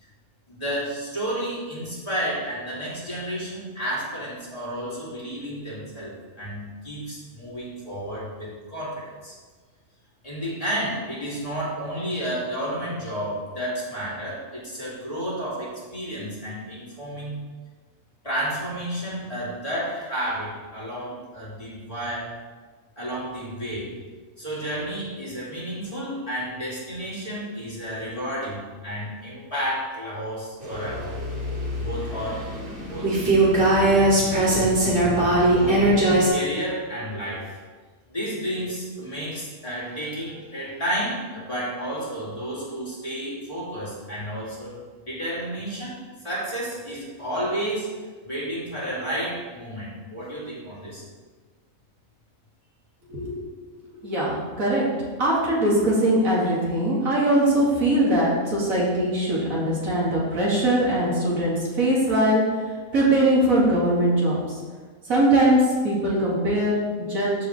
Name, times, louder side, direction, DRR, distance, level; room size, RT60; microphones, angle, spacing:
voice 1, 0.5-9.3 10.2-17.4 18.2-22.3 23.0-23.9 24.4-31.2 31.7-32.5 32.9-33.1 35.5-35.9 36.3-37.6 38.1-44.8 45.0-46.0 46.2-47.9 48.2-51.0, equal, 25° left, -8 dB, 2.8 m, -31 dB
sound 1, 30.6-36.3, right 1 dB, 55° right, 2.5 m, -21 dB
voice 2, 53.1-53.4 54.0-54.9 55.2-62.4 62.9-64.6 65.1-67.5, right 1 dB, 75° right, -6 dB, 2.4 m, -21 dB
13.5 x 5.0 x 3.2 m, 1.4 s
omnidirectional pair, 1.5 m